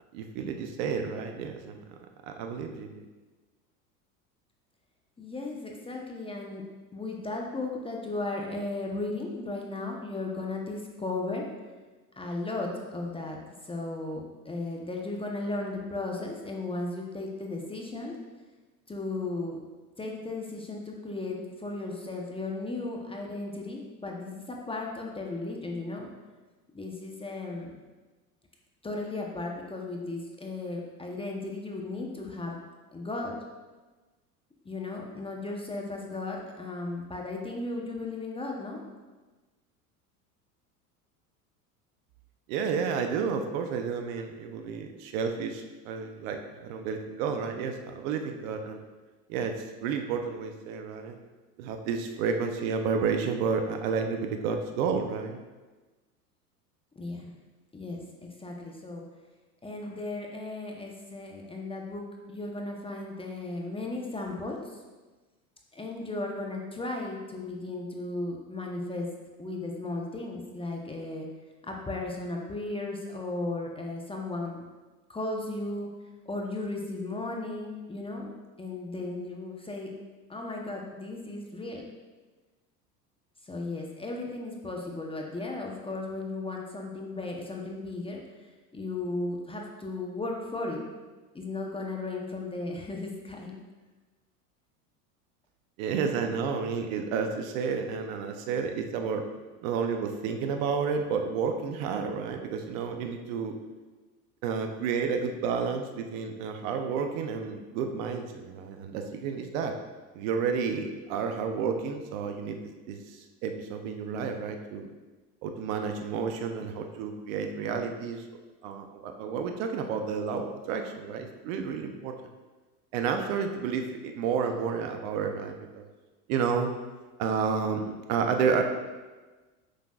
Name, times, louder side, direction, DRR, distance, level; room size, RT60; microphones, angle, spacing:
voice 1, 0.1-1.8 2.3-3.0 42.5-48.8 49.3-49.5 49.8-51.2 51.6-55.4 95.8-99.2 99.6-103.5 104.4-109.7 110.1-112.6 112.9-114.9 115.4-118.2 118.6-122.1 122.9-125.9 126.3-126.7 127.2-128.6, right 6 dB, 60° right, 5 dB, 0.8 m, -31 dB
voice 2, 5.2-6.7 6.9-11.5 12.2-18.2 18.9-19.6 20.0-26.1 26.7-27.8 28.8-32.6 32.9-33.3 34.6-38.8 57.0-57.3 57.7-59.1 59.6-64.8 65.7-69.1 69.4-71.3 71.6-74.6 75.1-75.9 76.2-78.3 78.6-79.9 80.3-81.8 83.4-88.5 88.7-90.8 91.3-93.6, left 2 dB, 10° left, 0 dB, 0.9 m, -35 dB
8.5 x 5.8 x 2.4 m, 1.2 s
hypercardioid pair, 85°, 46 cm